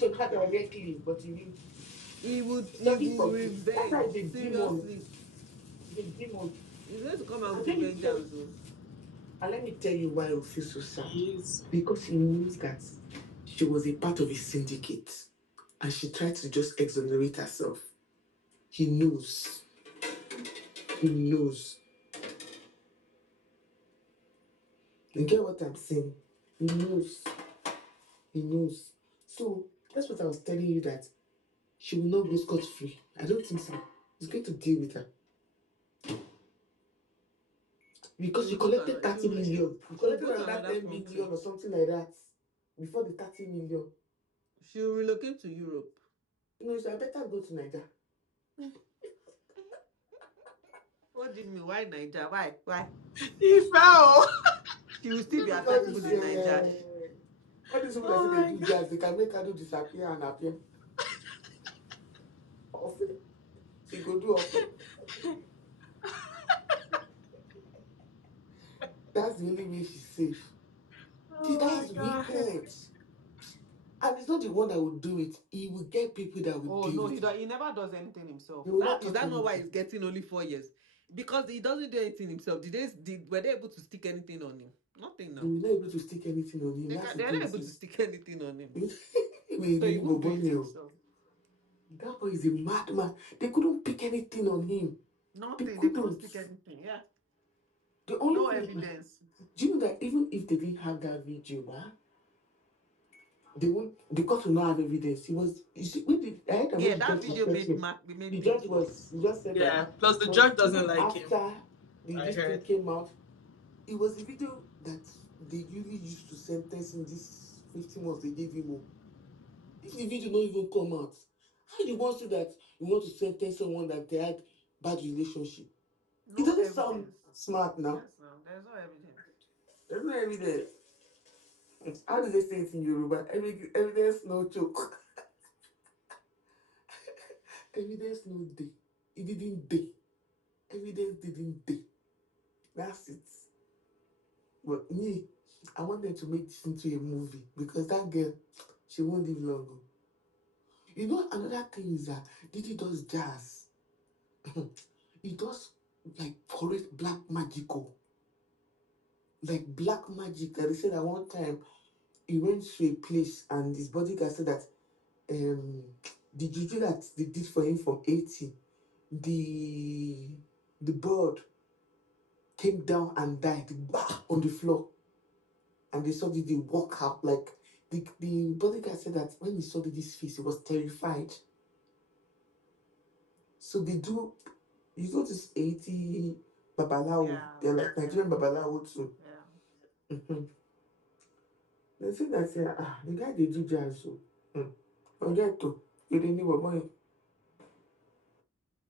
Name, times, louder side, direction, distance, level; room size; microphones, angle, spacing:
voice 1, 0.0-2.3 2.8-3.5 3.7-4.8 5.9-6.5 7.5-8.2 9.4-11.2 11.6-15.2 15.8-17.8 18.7-21.7 22.1-22.7 25.1-26.1 26.6-27.9 28.3-28.8 29.3-29.6 29.9-31.0 31.8-33.9 34.2-35.0 36.0-36.3 38.2-42.1 42.8-43.9 46.6-47.8 55.3-57.1 57.7-60.6 62.7-63.1 63.9-64.6 65.2-65.3 69.1-70.5 71.4-72.9 73.4-73.5 74.0-77.1 78.6-78.9 79.2-79.4 85.4-87.6 88.7-90.7 91.9-94.9 95.6-96.1 98.1-98.8 99.6-101.9 103.5-107.8 108.3-109.7 110.3-111.6 112.0-113.0 113.9-115.0 115.4-118.8 119.8-121.1 121.7-122.5 122.8-124.4 124.8-125.6 126.4-127.1 127.3-128.0 129.9-130.7 131.8-134.9 136.9-138.7 139.2-139.8 140.7-141.8 142.7-143.2 144.6-145.2 145.8-148.3 148.9-149.8 151.0-153.4 154.4-154.7 155.2-155.7 156.2-157.9 159.4-161.6 162.3-164.6 165.3-168.5 169.1-170.4 170.8-171.4 172.6-174.8 175.9-177.4 177.9-181.4 183.6-184.3 185.0-186.4 186.8-189.1 190.1-190.5 192.0-194.2 194.5-194.7 195.2-195.7 196.1-196.8, equal, 35° left, 1.1 m, -32 dB
voice 2, 2.2-4.0 4.3-5.0 6.9-8.5 38.4-39.5 40.1-41.2 44.7-45.8 48.6-48.8 49.6-49.8 50.4-50.5 51.1-52.9 53.2-53.3 55.0-56.6 76.7-80.7 81.1-85.5 86.9-88.8 89.8-90.9 95.3-97.0 98.3-99.0 106.8-108.9 109.8-109.9 126.3-126.7 127.9-129.1 187.2-187.6 188.1-188.2 189.2-189.4, right 4 dB, 70° right, 0.6 m, -35 dB
voice 3, 11.1-11.6 53.4-54.7 55.8-56.1 58.0-58.7 61.0-61.4 64.5-64.6 65.1-65.4 66.0-66.8 71.3-72.4 109.6-111.0 112.1-112.6, left 6 dB, 65° left, 0.4 m, -24 dB
3.0 x 2.5 x 3.9 m
head